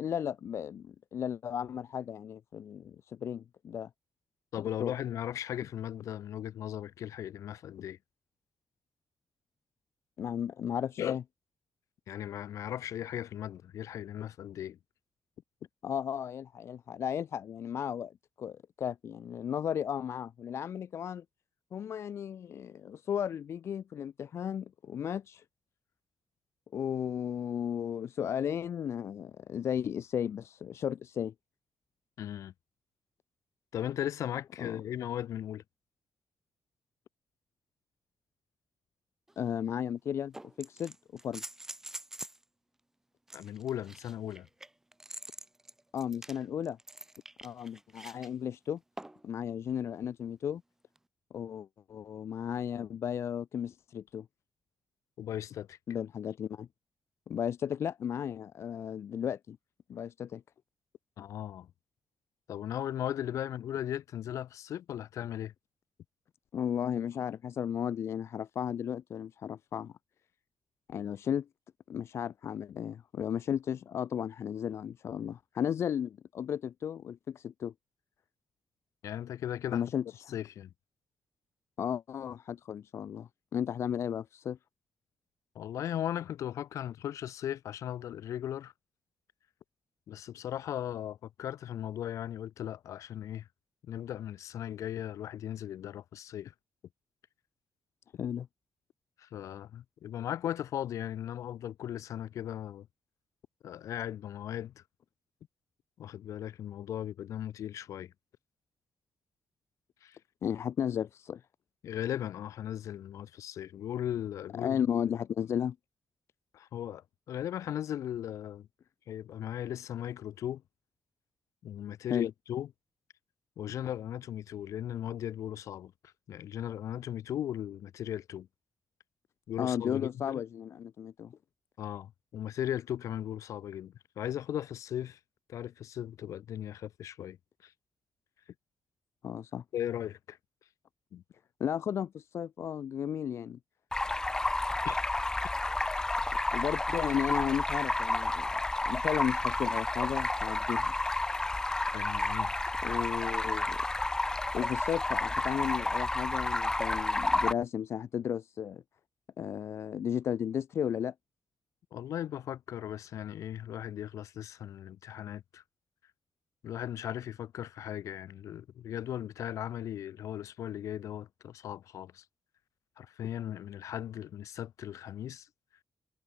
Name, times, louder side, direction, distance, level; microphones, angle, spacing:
voice 1, 0.0-3.9 4.6-4.9 10.2-11.2 15.8-21.2 21.7-25.4 26.7-31.3 34.6-34.8 39.4-40.9 41.2-41.4 45.9-46.8 47.4-48.8 49.2-50.6 51.3-54.3 55.9-56.7 57.3-59.6 59.9-60.4 66.5-69.9 70.9-71.5 71.9-77.7 79.7-80.3 81.8-84.6 98.2-98.5 110.4-111.4 114.6-115.8 122.1-122.3 129.6-131.4 139.2-139.6 141.6-143.6 146.5-150.9 152.8-153.8 154.5-158.8 159.4-161.1, left 9 dB, 60° left, 0.7 m, -34 dB
voice 2, 4.5-8.0 11.0-11.2 12.1-14.8 32.2-32.5 33.7-35.6 43.3-44.5 55.2-55.8 61.2-61.7 62.5-65.5 79.0-79.8 80.3-80.7 85.5-88.7 90.1-93.5 93.8-96.5 99.2-102.9 103.6-104.8 106.0-108.1 110.0-110.2 111.8-114.8 116.5-118.7 119.1-120.6 121.6-122.7 123.6-128.5 129.5-130.4 131.8-135.2 135.5-137.4 137.6-137.7 139.7-140.4 141.1-141.2 144.8-145.0 151.9-152.8 161.9-165.6 166.6-172.2 173.0-175.5, left 11 dB, 85° left, 4.9 m, -37 dB
sound 1, 39.3-39.4 40.3-42.4 43.3-48.3 49.0-49.3 51.0-51.1, right 1 dB, 10° right, 4.9 m, -46 dB
Stream, 143.9-157.5, left 2 dB, 10° left, 0.3 m, -31 dB
wide cardioid pair, 135°, 5 cm